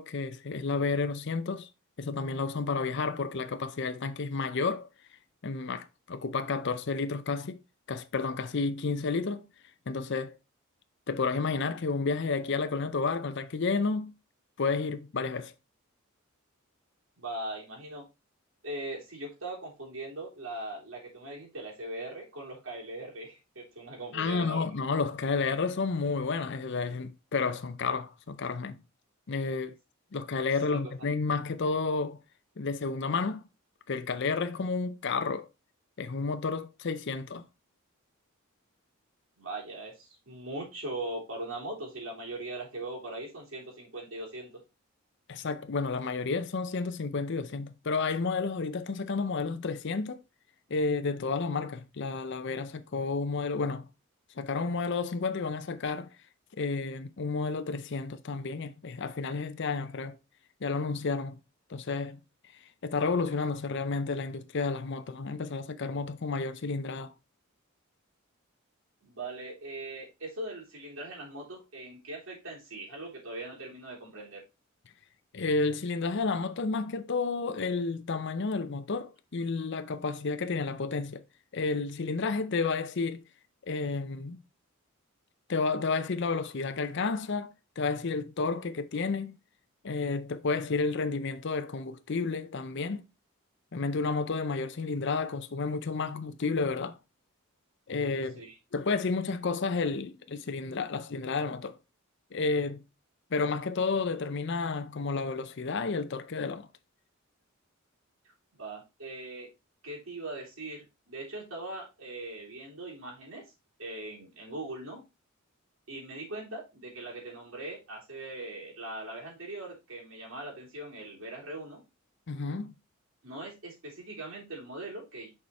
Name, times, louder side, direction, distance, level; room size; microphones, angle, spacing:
voice 1, 0.0-1.7 2.0-4.9 5.4-7.6 7.9-9.4 9.9-10.4 11.1-14.1 14.6-15.5 24.1-28.8 29.3-29.7 30.1-32.2 32.6-33.4 33.9-35.5 36.0-37.4 45.3-50.2 50.7-53.9 54.4-56.1 56.6-60.2 60.6-61.4 61.7-62.2 62.8-67.1 75.3-81.2 81.5-83.2 83.7-84.4 85.5-89.4 89.8-93.0 93.7-97.0 97.9-98.4 98.7-101.8 102.3-102.8 103.3-106.7 122.3-122.7, left 4 dB, 55° left, 0.6 m, -31 dB
voice 2, 17.2-18.0 18.6-24.7 30.7-31.1 39.4-44.6 69.0-74.4 98.4-98.6 108.5-109.5 109.8-113.5 113.8-115.0 115.9-121.8 123.2-125.3, right 2 dB, 70° right, 3.5 m, -40 dB
6.5 x 4.9 x 4.1 m
head